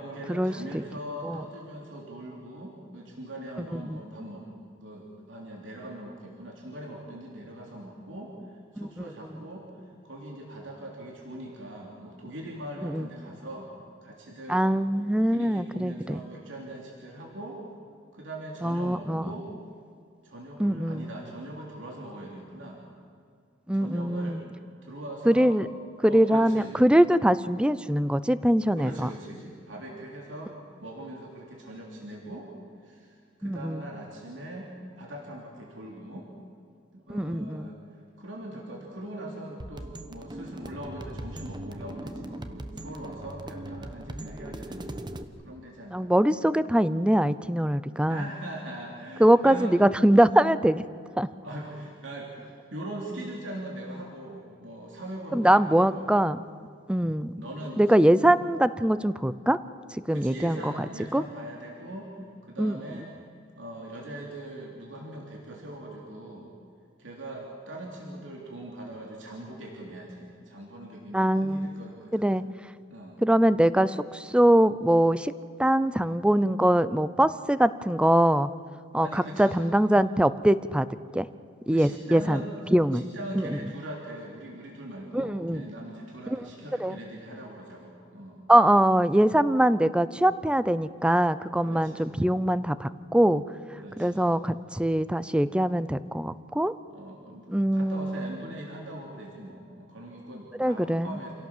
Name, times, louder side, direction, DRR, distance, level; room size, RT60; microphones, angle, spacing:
voice 1, 0.0-4.5 4.8-9.7 10.0-13.7 14.0-14.7 15.2-17.6 18.1-19.5 20.2-22.8 23.7-24.4 24.8-25.6 26.1-26.8 28.8-32.5 32.8-34.7 35.0-36.3 36.9-37.8 38.2-45.0 45.4-46.1 48.1-49.8 51.4-56.1 57.4-58.2 60.1-62.1 62.4-63.1 63.6-66.5 67.0-72.3 72.9-73.2 79.0-79.6 81.7-82.5 82.9-88.4 91.6-92.1 93.8-94.2 96.9-101.3, right 1 dB, 70° right, -2 dB, 3.5 m, -41 dB
voice 2, 8.8-9.1 9.3-9.4 12.8-13.1 14.5-16.2 18.6-19.3 20.6-21.1 23.7-24.4 25.3-25.7 26.0-29.1 33.4-33.8 37.1-37.7 45.9-48.3 49.2-50.8 51.2-51.3 55.3-56.4 56.9-57.3 57.8-59.6 60.1-60.7 61.1-61.2 62.6-62.8 71.1-71.7 72.1-72.4 73.2-75.3 75.6-78.5 78.9-80.9 81.1-81.3 81.7-82.4 82.7-83.0 83.4-83.6 85.1-85.6 86.3-86.5 86.8-87.0 88.5-93.5 94.0-96.7 97.5-98.5 100.6-101.2, right 1 dB, 5° right, 15 dB, 0.6 m, -23 dB
sound 1, 39.6-45.2, right 1 dB, 25° right, 1.1 m, -39 dB
28.0 x 17.0 x 7.4 m, 2.3 s
head